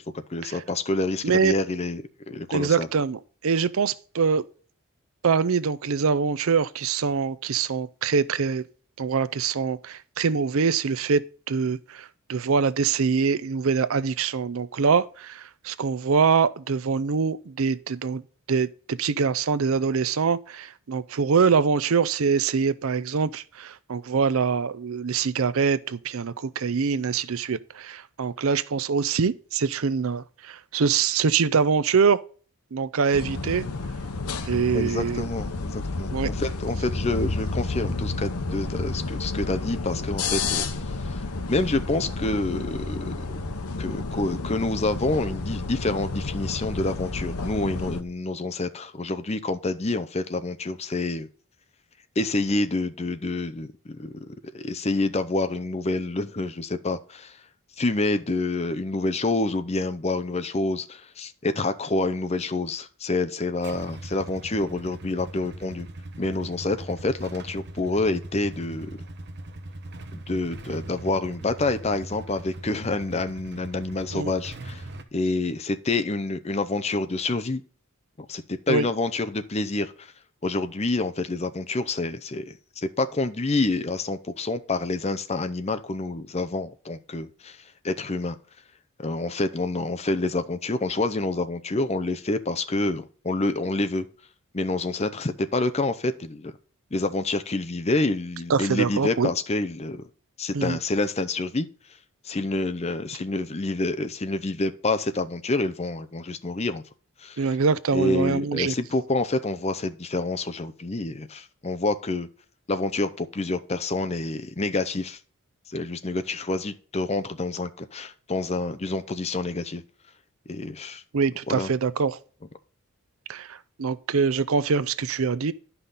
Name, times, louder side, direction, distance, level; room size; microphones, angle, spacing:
voice 1, 0.1-2.9 34.7-40.6 41.0-41.2 41.5-43.3 43.8-51.3 52.2-53.7 54.0-57.3 57.8-65.9 66.2-69.0 70.1-74.8 75.1-77.6 78.3-80.1 80.4-87.6 87.8-88.4 89.0-94.1 94.5-96.5 96.9-100.0 100.4-101.7 102.2-106.8 107.2-107.4 107.9-112.3 112.7-115.2 115.7-119.8 120.5-121.0 121.5-121.7, left 2 dB, 30° left, 0.6 m, -27 dB
voice 2, 2.5-4.4 5.2-8.6 9.0-18.2 18.5-32.2 32.7-33.6 34.5-35.3 36.1-36.3 74.1-74.3 78.7-78.9 98.5-99.3 100.5-100.8 107.4-108.7 121.1-122.2 123.3-125.5, right 5 dB, 70° right, 0.5 m, -24 dB
sound 1, 33.1-48.0, left 3 dB, 85° left, 1.0 m, -31 dB
Motorcycle / Engine starting / Idling, 63.6-75.0, right 1 dB, 50° right, 1.0 m, -40 dB
11.5 x 5.6 x 4.0 m
head